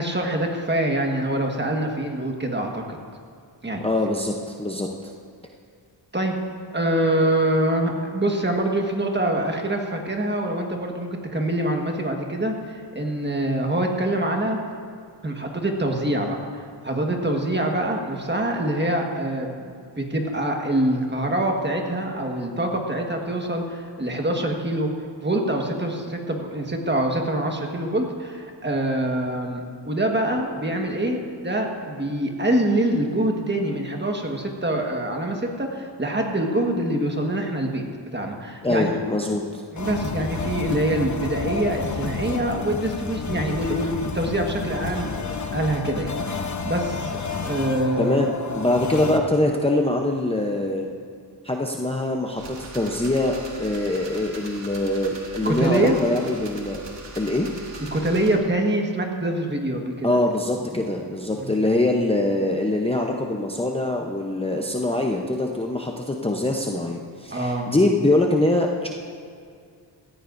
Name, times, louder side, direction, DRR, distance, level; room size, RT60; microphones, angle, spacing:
voice 1, 0.0-3.0 3.6-3.8 6.1-6.4 6.7-14.6 15.2-24.9 25.2-37.8 38.1-39.0 39.7-46.4 46.6-47.1 47.4-48.3 49.0-49.1 55.4-56.0 57.9-60.2 61.4-61.5 67.3-67.7, right 1 dB, 25° right, 2 dB, 1.5 m, -25 dB
voice 2, 3.8-4.3 4.6-5.1 38.6-39.6 48.0-50.9 51.4-56.8 57.1-57.5 60.0-68.9, left 2 dB, 15° left, 0 dB, 0.8 m, -23 dB
sound 1, 39.8-49.2, left 4 dB, 40° left, 0.9 m, -30 dB
sound 2, 52.4-58.4, right 3 dB, 70° right, 1.8 m, -40 dB
17.0 x 14.0 x 2.6 m, 2.2 s
wide cardioid pair, 90°, 45 cm